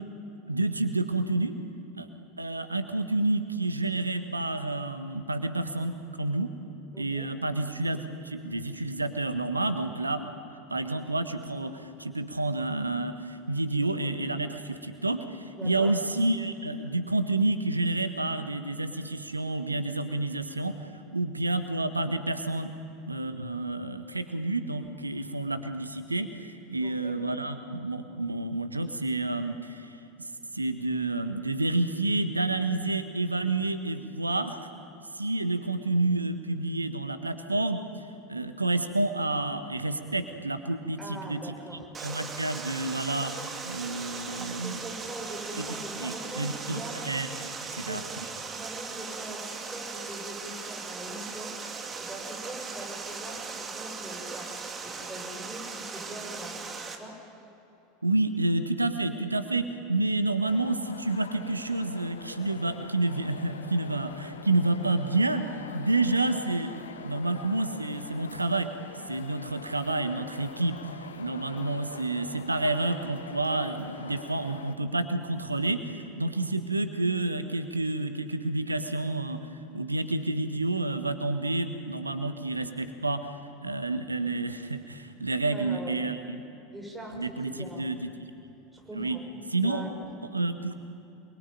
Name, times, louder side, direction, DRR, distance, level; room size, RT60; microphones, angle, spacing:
voice 1, 0.5-1.5 2.0-2.1 2.4-6.5 7.0-10.2 10.7-20.7 21.1-22.7 23.1-30.0 30.5-34.6 35.1-37.8 38.3-41.4 42.0-44.8 46.0-47.3 47.7-48.0 58.0-65.4 65.7-66.7 67.0-68.7 69.1-70.8 71.2-79.5 79.7-83.3 83.6-86.4 87.1-87.5 87.8-88.3 88.9-89.2 89.5-89.8 90.3-90.7, right 2 dB, 85° right, 9 dB, 1.5 m, -29 dB
voice 2, 6.9-7.3 15.5-15.9 26.8-27.2 41.0-41.8 44.6-47.0 47.7-48.1 48.4-51.6 52.0-54.5 54.8-56.6 56.9-57.2 85.5-86.0 86.7-87.8 88.7-89.2 89.6-89.9, right 1 dB, 10° right, 0 dB, 6.8 m, -42 dB
Water, 41.9-57.0, right 4 dB, 25° right, 2.5 m, -38 dB
sound 1, 60.4-74.7, left 6 dB, 70° left, 1.3 m, -45 dB
28.5 x 22.0 x 9.1 m, 3.0 s
figure-of-eight pair, 80°, 0 cm